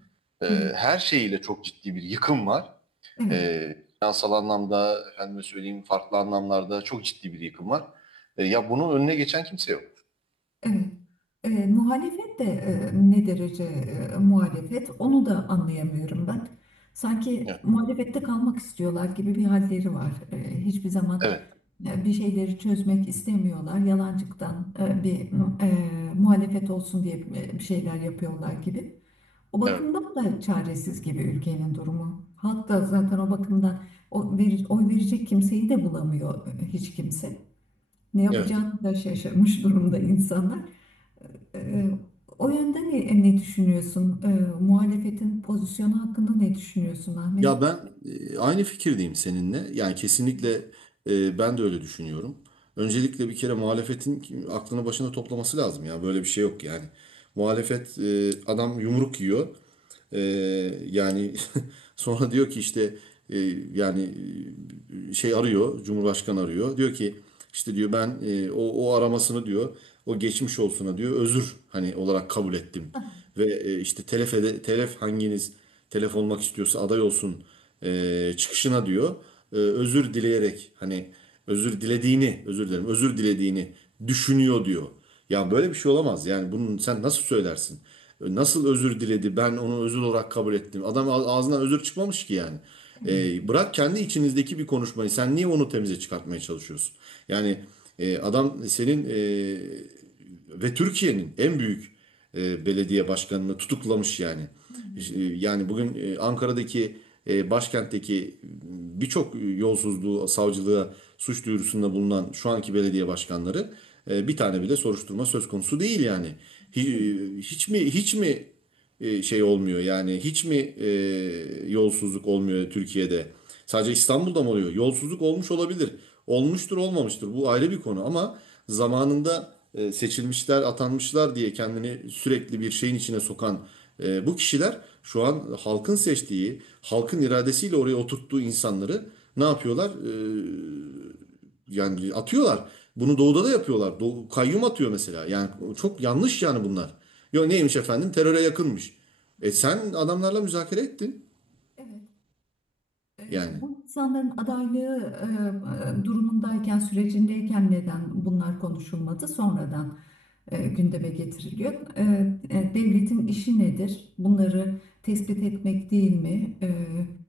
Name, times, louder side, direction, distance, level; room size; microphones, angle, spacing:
voice 1, 0.4-2.6 3.3-3.7 4.0-7.8 8.4-9.8 17.4-17.6 21.2-21.4 29.7-29.8 38.3-38.5 47.4-52.3 52.8-59.5 60.1-63.0 63.3-67.1 67.5-69.8 70.1-72.9 73.4-75.5 75.9-77.4 77.8-79.2 79.5-81.1 81.5-83.7 84.0-84.9 85.3-87.8 88.2-97.7 98.0-99.9 100.3-101.9 102.3-104.5 105.0-107.0 107.3-118.4 119.0-126.0 126.3-128.4 128.7-129.5 129.7-133.6 134.0-139.1 139.4-141.1 141.7-146.9 147.3-148.9 149.4-151.2 153.3-153.6, right 2 dB, 30° right, 0.5 m, -25 dB
voice 2, 11.4-16.4 17.0-21.2 21.8-28.8 29.5-33.8 34.1-37.3 38.1-40.6 41.5-42.0 42.4-47.5 50.3-50.4 72.9-73.2 93.0-93.2 104.7-105.2 116.9-117.1 145.4-145.5 151.8-152.0 153.2-159.9 160.5-164.7 165.0-167.1, left 1 dB, 35° left, 1.9 m, -25 dB
14.0 x 14.0 x 2.7 m
head